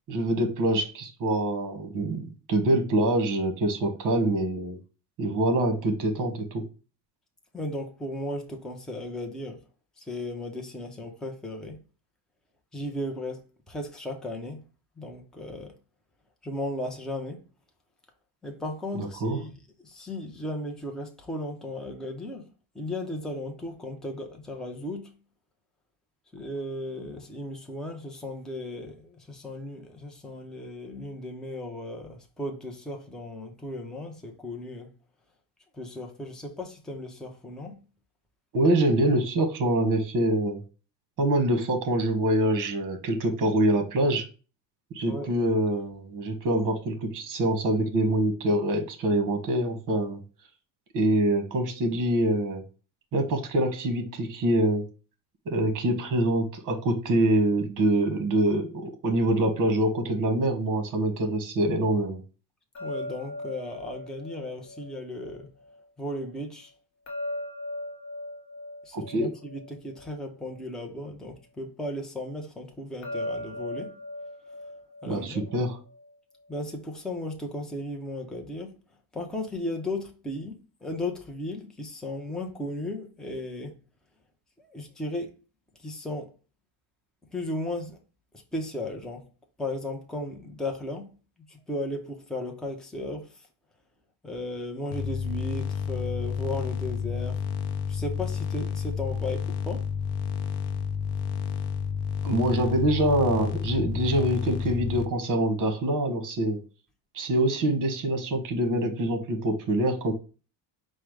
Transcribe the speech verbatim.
Je veux des plages qui soient de belles plages, qu'elles soient calmes et, et voilà, un peu de détente et tout. Ouais, donc pour moi, je te conseille Agadir. C'est ma destination préférée. J'y vais pres- presque chaque année, donc euh, je m'en lasse jamais. Et par contre, D'accord? si, si jamais tu restes trop longtemps à Agadir, il y a des alentours comme Taga- Tarazout, euh, Imsouane, ce sont des, ce sont l'une ce sont les- l'une des meilleurs euh, spots de surf dans tout le monde, c'est connu. Tu peux surfer, je sais pas si tu aimes le surf ou non. Oui, j'aime bien le surf, j'en avais fait euh, pas mal de fois quand je voyage euh, quelque part où il y a la plage. J'ai pu, Ouais. euh, j'ai pu avoir quelques petites séances avec des moniteurs expérimentés, enfin. Et euh, comme je t'ai dit, euh, n'importe quelle activité qui est, euh, qui est présente à côté de, de, au niveau de la plage ou à côté de la mer, moi, ça m'intéresse énormément. Ouais, donc euh, à Agadir, et aussi il y a le volley beach. Ok, C'est une activité qui est très répandue là-bas, donc tu peux pas aller cent mètres sans trouver un terrain de volley à la bah mer. super. Ben, c'est pour ça, moi, je te conseille vivement Agadir. Par contre, il y a d'autres pays, euh, d'autres villes qui sont moins connues et je dirais qui sont plus ou moins spéciales. Genre, par exemple, comme Dakhla, tu peux aller pour faire le kitesurf, euh, manger des huîtres, euh, voir le désert. Je sais pas si t'es- c'est ton vibe ou pas. Moi, j'avais déjà, j'ai déjà vu quelques vidéos concernant Dakhla. Alors, c'est, c'est aussi une destination qui devient de plus en plus populaire.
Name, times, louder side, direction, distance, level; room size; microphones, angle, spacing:
voice 1, 0.1-4.8 5.2-6.6 19.0-19.4 38.5-40.6 41.2-44.2 44.9-50.2 50.9-52.6 53.1-54.8 55.5-62.2 68.9-69.3 75.1-75.8 102.2-106.6 107.1-110.1, right 1 dB, 45° right, 1.2 m, -25 dB
voice 2, 7.5-9.6 10.0-11.8 12.7-14.6 15.0-15.7 16.4-17.4 18.4-22.5 22.7-25.1 26.3-34.9 35.7-37.8 45.1-45.8 62.8-65.5 66.0-66.7 68.8-74.0 75.0-75.5 76.5-78.7 79.1-83.7 84.6-85.3 85.8-86.3 87.3-88.0 88.3-89.2 89.6-91.1 91.5-93.5 94.2-97.4 97.9-99.9, left 1 dB, ahead, 0.5 m, -35 dB
sound 1, 62.7-65.8 67.1-70.6 73.0-76.1, left 1 dB, 45° left, 0.8 m, -38 dB
sound 2, 94.9-105.1, left 7 dB, 70° left, 0.6 m, -30 dB
4.8 x 2.2 x 4.6 m
cardioid pair, 165°, 42 cm